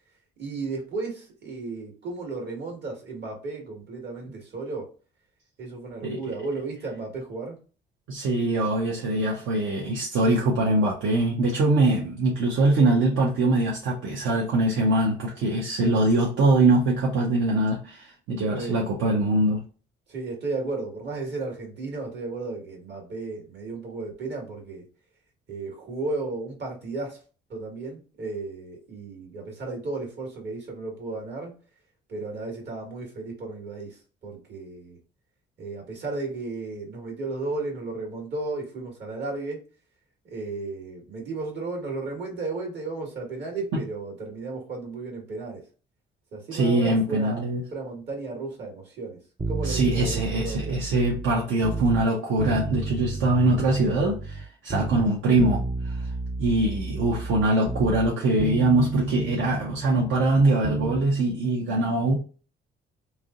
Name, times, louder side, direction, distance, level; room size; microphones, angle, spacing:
voice 1, 0.4-4.9 5.6-7.6 18.5-18.8 20.1-24.9 25.5-27.2 27.5-31.5 32.1-35.0 35.6-39.6 40.3-45.6 46.3-49.2 49.5-50.8, right 3 dB, 60° right, 1.7 m, -34 dB
voice 2, 8.1-19.6 43.7-43.8 46.5-47.6 49.6-56.0 56.4-62.1, right 2 dB, 75° right, 0.9 m, -23 dB
sound 1, 49.4-52.1 52.4-54.4 54.7-58.1 58.4-61.0 61.3-61.4, right 3 dB, 15° right, 0.3 m, -32 dB
3.3 x 2.8 x 2.5 m
cardioid pair, 90°, 20 cm